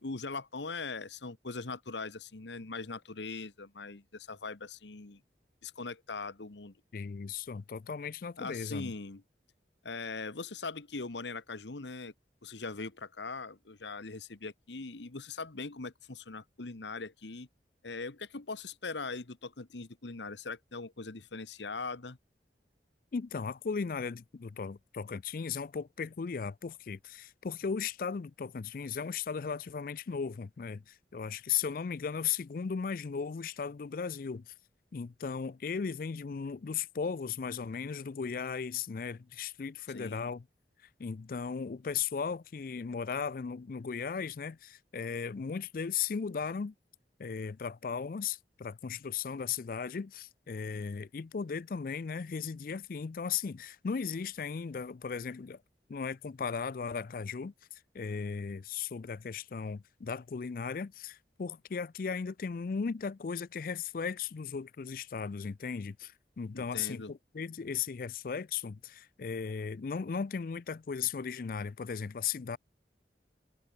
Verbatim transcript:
o Jalapão é, são coisas naturais, assim, né? Mais natureza, mais essa vibe, assim, desconectada do mundo. Isso, totalmente natureza. Assim, é, você sabe que eu moro em Aracaju, né? Você já veio para cá, eu já lhe recebi aqui, e você sabe bem como é que funciona a culinária aqui. É, o que é que eu posso esperar aí do Tocantins de culinária? Será que tem alguma coisa diferenciada? Então, a culinária de- do To- Tocantins é um pouco peculiar. Por quê? Porque o estado do Tocantins é um estado relativamente novo, né? Eu acho que, se eu não me engano, é o segundo mais novo estado do Brasil. Então, ele vem de, mu- dos povos, mais ou menos, do Goiás, né? Distrito Sim, Federal. Então, o pessoal que morava no, no Goiás, né, é, muitos deles se mudaram para Palmas, para a construção da cidade, é, e poder também, né, residir aqui. Então, assim, não existe ainda, por exemplo, não é comparado a Aracaju, é, sobre a questão da culinária, porque aqui ainda tem muita coisa que é reflexo dos outros estados, entende? Então, assim, entendo. por esse esse reflexo, é, não, não tem muita coisa assim originária. Por exemplo, a cidade.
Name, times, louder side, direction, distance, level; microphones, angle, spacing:
voice 1, 0.0-5.2 5.6-6.7 8.4-9.2 9.8-12.1 12.4-17.5 17.8-22.2 39.9-40.3 66.5-67.1, left 3 dB, 80° left, 1.3 m, -41 dB
voice 2, 6.9-9.0 23.1-34.5 34.9-40.5 41.0-46.7 47.2-55.6 55.9-72.6, left 6 dB, 50° left, 0.4 m, -36 dB
head